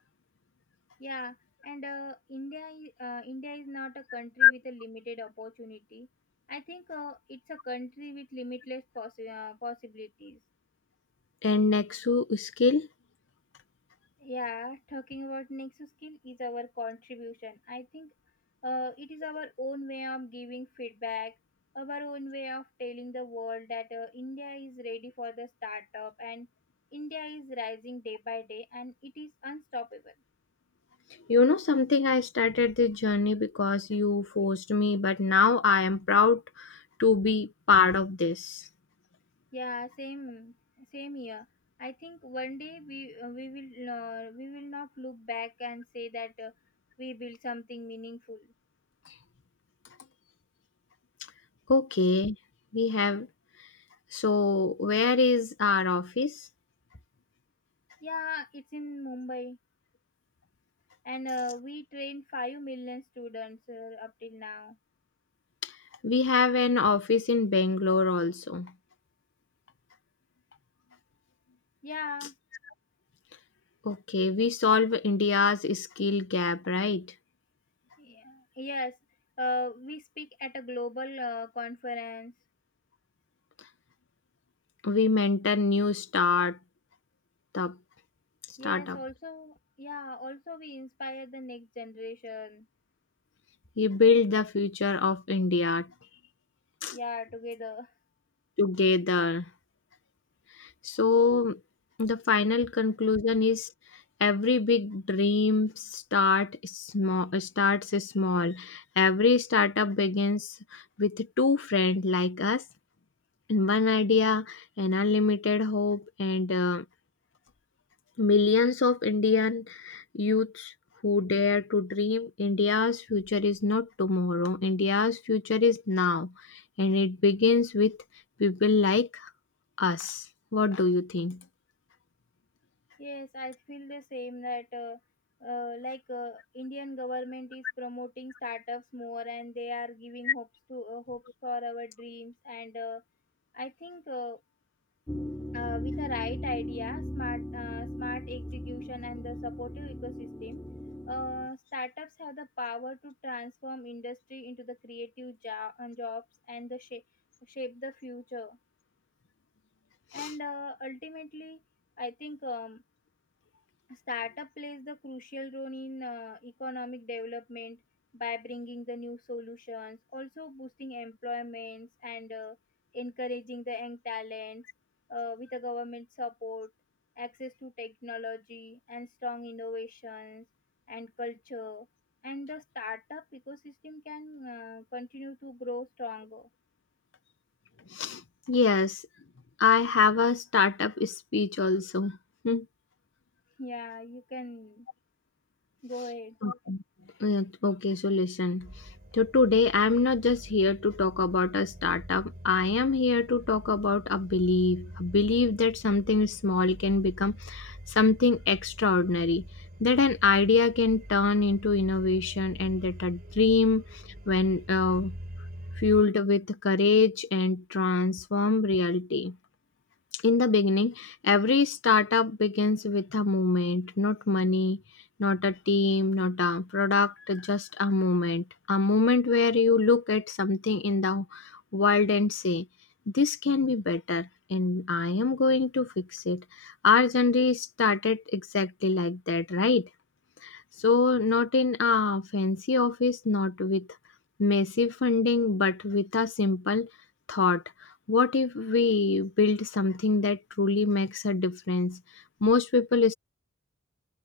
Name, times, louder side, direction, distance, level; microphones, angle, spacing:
voice 1, 1.0-1.4 1.6-6.1 6.5-10.4 14.2-18.1 18.6-21.3 21.7-26.5 26.9-30.1 39.5-40.5 40.9-41.5 41.8-46.5 47.0-48.5 58.0-59.6 61.0-64.8 71.8-72.3 78.0-79.0 79.4-82.3 88.6-92.6 96.9-97.9 133.0-135.0 135.4-143.0 143.5-144.4 145.5-150.6 151.1-157.0 157.5-158.6 160.1-161.6 162.0-162.8 164.1-167.8 168.1-172.6 172.9-174.6 175.1-176.7 177.2-180.4 180.9-181.9 182.2-186.5 193.6-194.9 195.8-196.4, left 2 dB, 45° left, 1.7 m, -38 dB
voice 2, 11.4-12.9 31.3-38.7 49.1-49.2 51.7-52.4 52.7-53.3 53.6-53.7 54.1-56.5 65.6-68.7 73.8-77.1 83.6-83.7 84.8-86.6 87.5-87.7 88.5-89.0 93.8-95.9 96.8-97.0 98.6-99.5 100.5-101.6 102.0-112.6 113.5-116.8 118.2-120.7 121.0-128.0 128.4-129.3 129.8-131.4 140.3-140.4 145.1-145.2 160.1-160.3 187.9-188.2 188.5-189.0 189.6-192.2 192.4-192.7 196.4-196.8 197.2-215.1 215.7-219.3 220.1-232.6 233.1-239.9 240.4-243.9 244.4-246.9 247.3-253.1, left 4 dB, 65° left, 0.7 m, -25 dB
sound 1, 145.1-151.5, equal, 10° left, 2.6 m, -38 dB
sound 2, 198.6-216.0, equal, 50° right, 3.4 m, -45 dB
head